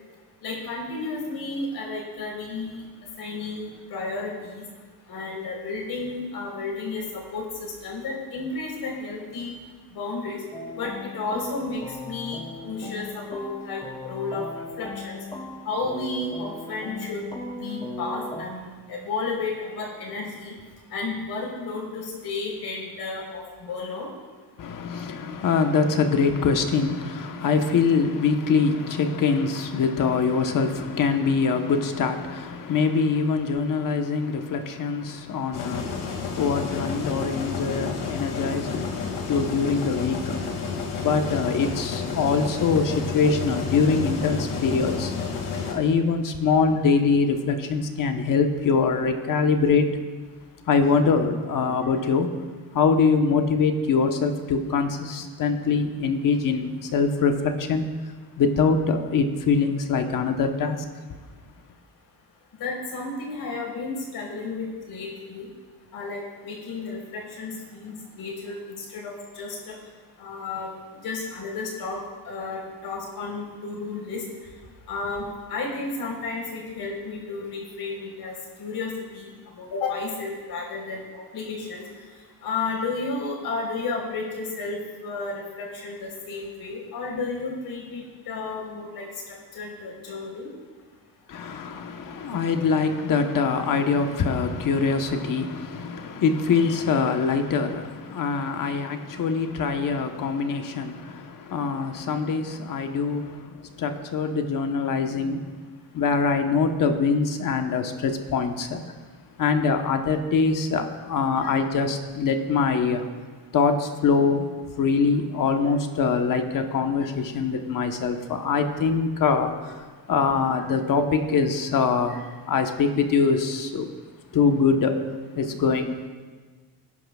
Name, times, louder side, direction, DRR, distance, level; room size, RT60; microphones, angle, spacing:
voice 1, 0.4-2.8 3.2-4.6 5.1-9.5 9.9-10.4 10.8-15.2 15.7-17.3 17.6-20.5 20.9-24.1 62.6-65.5 65.9-69.8 70.2-70.7 71.0-74.2 74.9-79.3 79.6-81.8 82.4-84.8 85.0-89.1 89.5-90.5 111.4-111.5 122.1-122.2, left 3 dB, 70° left, -1 dB, 4.1 m, -32 dB
sound 1, 10.5-18.4, left 1 dB, 10° left, 0.8 m, -37 dB
voice 2, 24.6-40.6 41.0-45.1 45.7-49.9 50.7-52.3 52.7-57.9 58.4-60.8 91.3-105.5 105.9-108.9 109.4-113.1 113.5-114.5 114.8-122.2 122.5-123.9 124.3-125.0 125.3-126.0, left 5 dB, 55° left, 5 dB, 1.1 m, -23 dB
sound 2, 35.5-45.7, left 5 dB, 85° left, 2.3 m, -30 dB
23.5 x 11.0 x 2.4 m, 1.4 s
cardioid pair, 145°, 38 cm